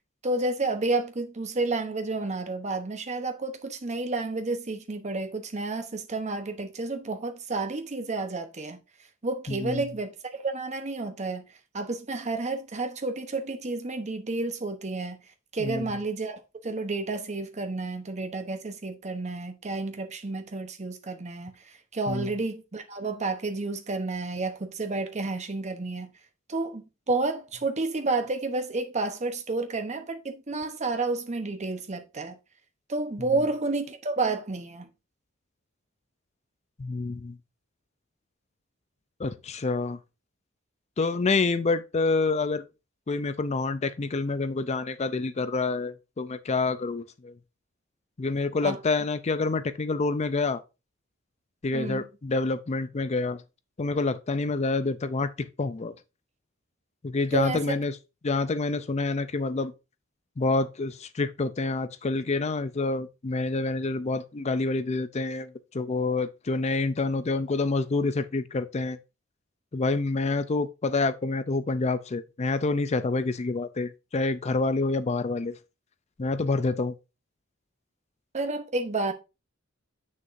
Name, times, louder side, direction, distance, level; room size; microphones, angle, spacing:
voice 1, 0.2-8.8 9.2-11.5 11.7-15.2 15.5-21.5 21.9-26.1 26.5-32.4 32.9-34.9 48.6-48.8 51.7-52.0 57.3-57.6 78.3-79.1, right 3 dB, 35° right, 0.9 m, -30 dB
voice 2, 9.5-9.8 15.6-15.9 22.1-22.3 33.2-33.3 36.8-37.4 39.2-40.0 41.0-42.6 43.1-47.3 48.2-50.6 51.6-53.4 53.8-55.9 57.0-58.0 58.2-59.7 60.4-69.0 69.7-75.6 76.2-76.9, left 3 dB, 35° left, 0.5 m, -27 dB
7.5 x 6.4 x 2.6 m
head